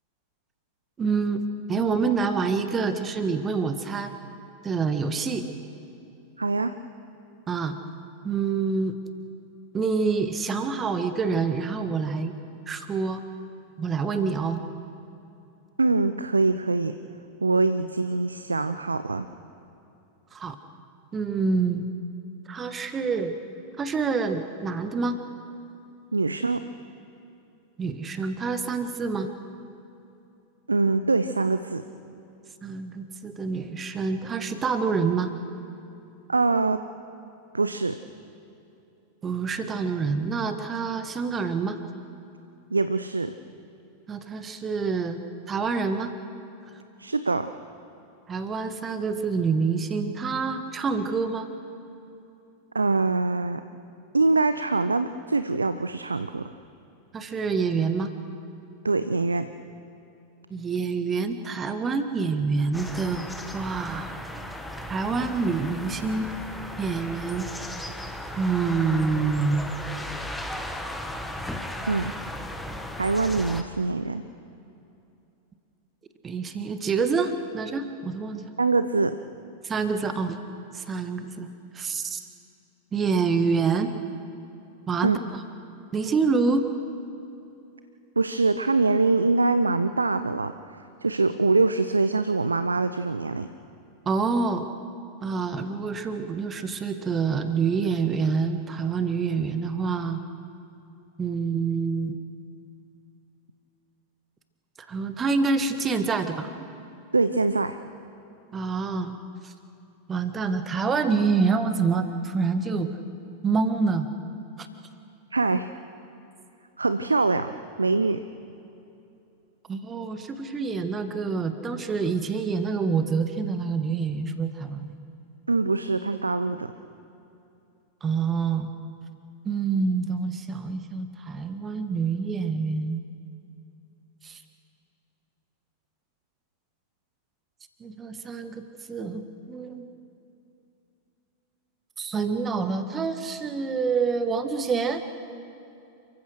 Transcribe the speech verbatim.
嗯，哎，我们来玩一个就是你问我猜的游戏好呀，啊。嗯，你想好一个人，然后我来说，我来问你哦。嗯，可以可以，我已经想好了。好。嗯，他是他是男的吗？女生，女生？他是三个字吗？嗯，对，三个字。三个字的女生，她是大陆人吗？呃，不是，不是大陆人，那她香港人吗？也不是，那她是台湾人吗？是的，台湾三个字的女明星，她唱歌吗？呃，应该唱，但最主要不是唱歌。她是演员吗？对，演员，演员，台湾演员的话，台湾女明星演员，嗯，嗯，台湾的男性演员，明星几个字来着？我都忘记了。三个字。三个字哦，三个字。演员，完蛋嗯，了，林心如。不是，他年龄应该蛮大的了，就是五六十岁，像是我妈妈的这种年龄。哦，啊，如果是五六十岁的女演员，台湾女演员的话，嗯，台湾她应该是健在的吧？对，健在。啊，完蛋了，台湾女演员，我怎么突然就懵了？嗨，很漂亮，美女。哦，是不是演那个当时以前演那个武则天的那个女演员，是不是台湾的？嗯，不是，她是大陆的。哦，嗯，等我想一想，台湾女演员，身上三个字，嗯，很老了，她是王祖贤。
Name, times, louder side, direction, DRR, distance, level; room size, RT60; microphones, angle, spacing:
voice 1, 1.0-1.4 1.7-4.1 4.6-5.5 7.5-7.8 8.2-9.0 9.7-12.3 12.7-13.2 13.8-14.6 20.3-20.6 21.1-21.9 22.5-23.3 23.8-25.2 27.8-29.3 32.6-35.3 39.2-41.8 44.1-45.2 45.5-46.1 48.3-51.5 57.1-58.1 60.5-63.3 63.5-64.2 64.9-66.3 66.8-67.5 68.4-69.7 76.2-78.5 79.6-80.4 80.7-81.5 81.7-82.2 82.9-83.9 84.9-85.4 85.9-86.7 94.0-94.6 95.2-100.2 101.2-102.2 104.9-106.5 108.5-109.2 109.4-109.5 110.1-112.9 113.4-114.1 114.6-114.7 119.7-125.0 128.0-128.7 129.4-133.0 134.2-134.4 137.8-139.9 142.0-145.0, right 5 dB, 20° right, 9 dB, 1.6 m, -27 dB
voice 2, 6.4-6.7 15.8-16.9 17.4-19.3 26.1-26.6 30.7-31.8 36.3-36.8 37.5-38.0 42.7-43.3 47.0-47.5 52.7-53.6 54.1-56.5 58.8-59.5 71.9-72.1 73.0-74.2 78.6-79.2 85.0-85.2 88.2-90.5 91.0-93.5 107.1-107.8 115.3-115.7 116.8-118.2 125.5-126.7, right 3 dB, 80° right, 11 dB, 0.6 m, -24 dB
sound 1, 62.7-73.6, left 1 dB, 5° left, 1.5 m, -36 dB
29.0 x 15.5 x 6.4 m, 2.7 s
figure-of-eight pair, 90°, 0 cm